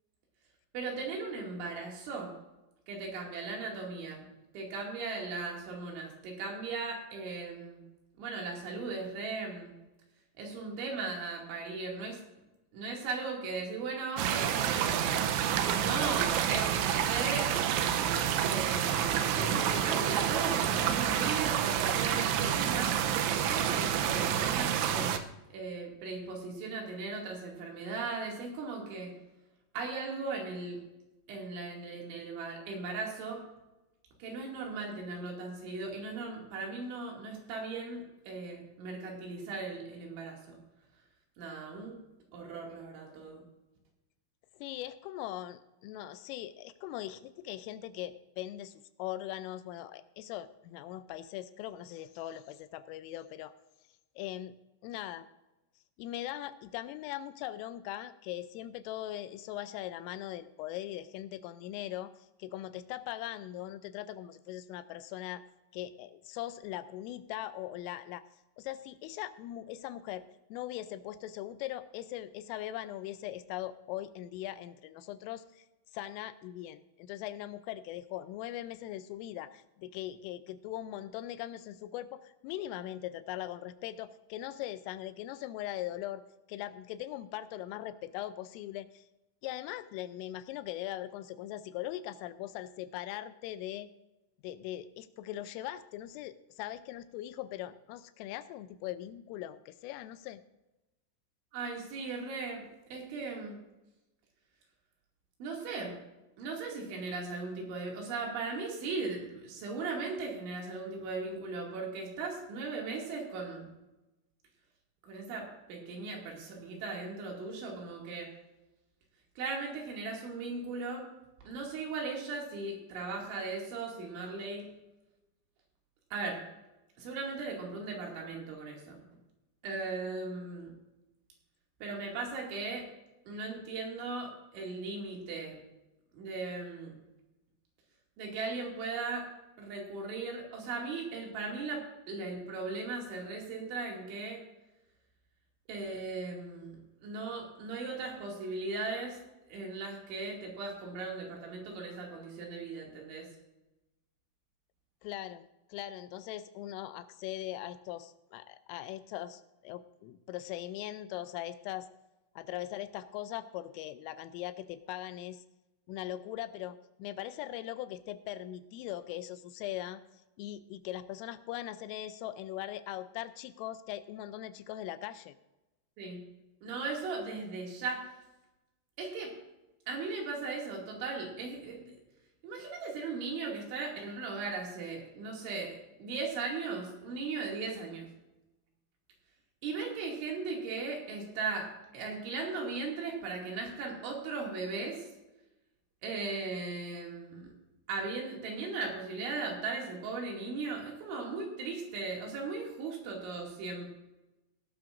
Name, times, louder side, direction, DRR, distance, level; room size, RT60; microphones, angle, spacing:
voice 1, 0.7-2.3 2.9-4.3 4.5-7.8 8.2-9.8 10.4-12.2 12.7-15.2 15.8-17.5 18.4-23.0 23.5-25.1 25.5-29.2 29.7-30.8 31.3-33.4 34.2-40.6 41.4-42.0 42.3-43.4 101.5-102.6 102.9-103.6 105.4-105.9 106.4-113.7 115.0-118.3 119.4-121.1 121.4-124.7 126.1-126.4 127.0-129.0 129.6-130.7 131.8-132.9 133.3-135.6 136.1-136.9 138.2-139.3 139.6-144.4 145.7-149.2 149.5-153.3 176.0-176.3 176.6-178.0 179.0-179.3 179.9-181.9 182.4-188.1 189.6-191.7 191.9-195.1 196.0-197.5 197.9-203.9, right 4 dB, 70° right, -1 dB, 4.7 m, -38 dB
sound 1, 14.2-25.2, right 9 dB, 85° right, 3.1 m, -29 dB
voice 2, 44.6-53.6 54.2-54.5 54.8-55.3 56.0-62.1 62.4-65.4 65.7-68.2 68.6-75.7 75.9-89.0 89.4-93.9 94.4-100.4 155.0-161.9 162.4-165.4 165.9-170.0 170.4-175.3, left 13 dB, 90° left, 12 dB, 3.3 m, -40 dB
18.0 x 12.0 x 2.6 m, 1.0 s
omnidirectional pair, 5.7 m